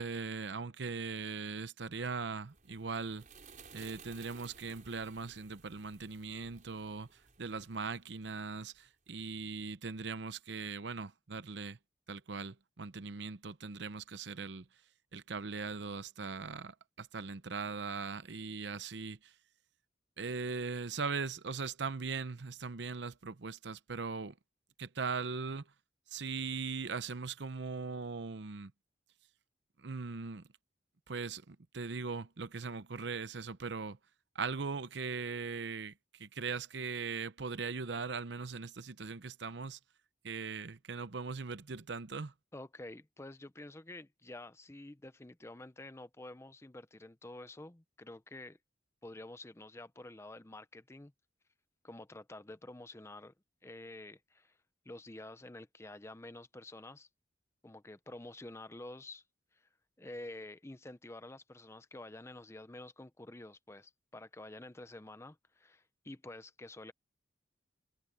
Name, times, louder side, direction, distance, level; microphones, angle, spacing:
voice 1, 0.0-3.3 3.7-11.8 12.1-14.7 15.1-19.3 20.2-24.3 24.8-25.7 26.1-28.7 29.8-30.4 31.1-34.0 34.3-39.8 40.2-42.3, right 4 dB, 65° right, 0.8 m, -40 dB
sound 1, 2.3-8.9, right 5 dB, 45° right, 5.0 m, -58 dB
voice 2, 42.5-48.6 49.0-51.1 51.8-53.3 53.6-54.6 54.8-57.1 57.6-59.2 59.5-59.7 60.0-66.9, left 2 dB, 15° left, 0.6 m, -49 dB
head